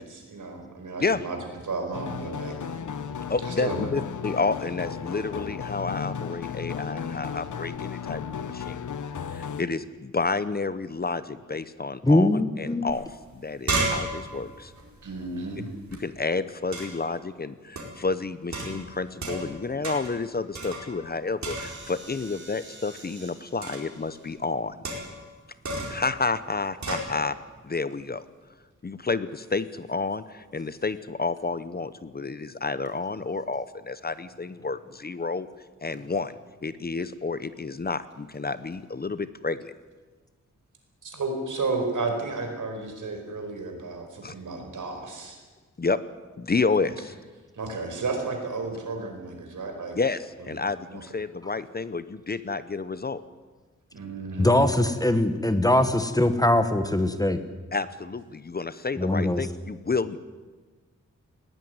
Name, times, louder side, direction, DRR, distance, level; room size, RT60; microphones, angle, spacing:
voice 1, 0.0-1.4 1.6-2.6 3.4-3.9 15.0-15.7 41.0-45.4 47.5-50.0 50.4-50.5 50.9-51.0 53.9-54.6, right 3 dB, 80° right, 4 dB, 4.8 m, -32 dB
sound 1, 1.9-9.6, left 7 dB, 80° left, 1.0 m, -34 dB
voice 2, 3.3-8.8 9.3-13.0 13.3-14.7 16.0-24.8 25.9-27.4 27.6-28.3 28.8-35.5 35.8-39.7 44.2-44.3 45.8-46.0 46.4-47.1 49.9-53.2 57.7-60.2, left 4 dB, 30° left, 14 dB, 0.7 m, -30 dB
voice 3, 12.0-12.8 54.4-57.4 59.0-59.4, left 1 dB, 10° left, 9 dB, 1.1 m, -22 dB
sound 2, 12.9-13.0 13.3-16.0 16.7-17.1 17.8-18.0 18.5-19.6 19.8-20.2 20.5-21.1 21.4-22.0 23.6-24.0 24.8-25.3 25.6-26.1 26.8-27.1, right 2 dB, 65° right, 4.7 m, -33 dB
sound 3, 21.5-24.4 28.4-28.6 31.4-31.6 32.9-33.0 33.3-33.5 34.1-35.0 35.9-36.5 37.0-37.1 37.8-37.9 38.1-38.8, right 2 dB, 40° right, 5.3 m, -50 dB
20.0 x 16.0 x 9.4 m, 1.3 s
wide cardioid pair, 155°, 30 cm